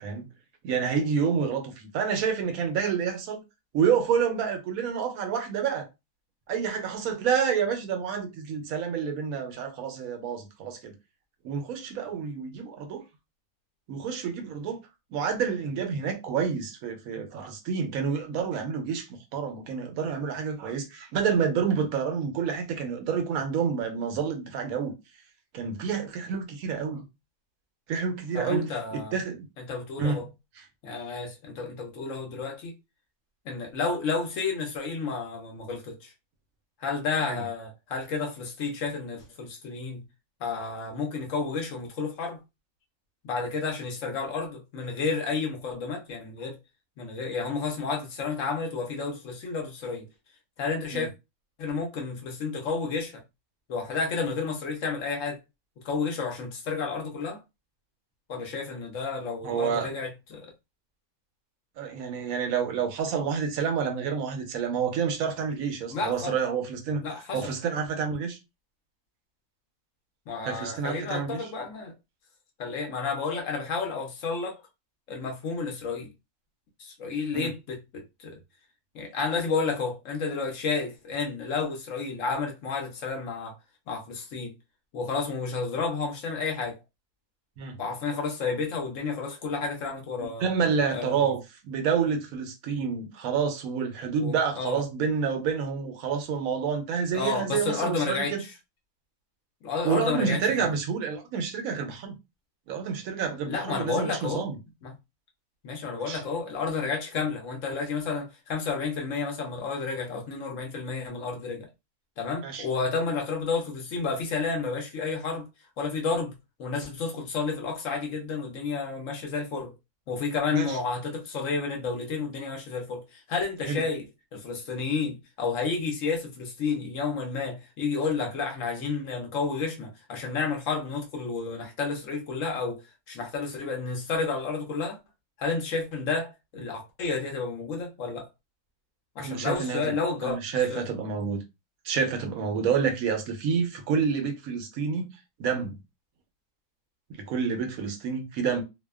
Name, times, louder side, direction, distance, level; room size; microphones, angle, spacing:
voice 1, 0.6-3.4 3.7-5.9 6.5-11.0 11.4-13.0 13.9-14.8 15.1-24.9 25.5-27.0 27.9-29.5 30.0-30.2 37.3-37.4 50.9-51.1 59.4-59.9 61.8-67.0 67.3-68.4 70.4-71.5 77.3-77.5 87.6-87.8 90.2-98.4 99.8-102.2 102.7-104.6 106.1-106.2 112.4-112.6 120.5-120.8 123.7-123.8 139.2-139.9 140.2-141.4 141.8-145.1 145.4-145.7 147.1-148.6, right 6 dB, 80° right, 1.0 m, -28 dB
voice 2, 28.3-29.1 29.6-30.3 30.8-32.7 33.5-36.1 36.8-40.0 40.4-42.4 43.2-46.6 47.0-50.1 50.6-51.1 51.6-53.2 53.7-55.4 55.8-57.4 58.3-60.5 65.9-66.3 67.0-67.5 70.3-71.9 72.6-74.6 75.1-76.1 76.8-78.4 78.9-83.6 83.9-84.5 84.9-86.8 87.8-90.5 90.9-91.3 94.2-94.8 97.1-98.5 99.6-100.7 103.5-104.5 104.8-104.9 105.6-111.7 112.2-115.5 115.8-119.7 120.1-124.1 124.3-135.0 135.4-138.3 139.2-140.9, left 4 dB, 65° left, 1.0 m, -31 dB
2.7 x 2.1 x 2.2 m
omnidirectional pair, 1.5 m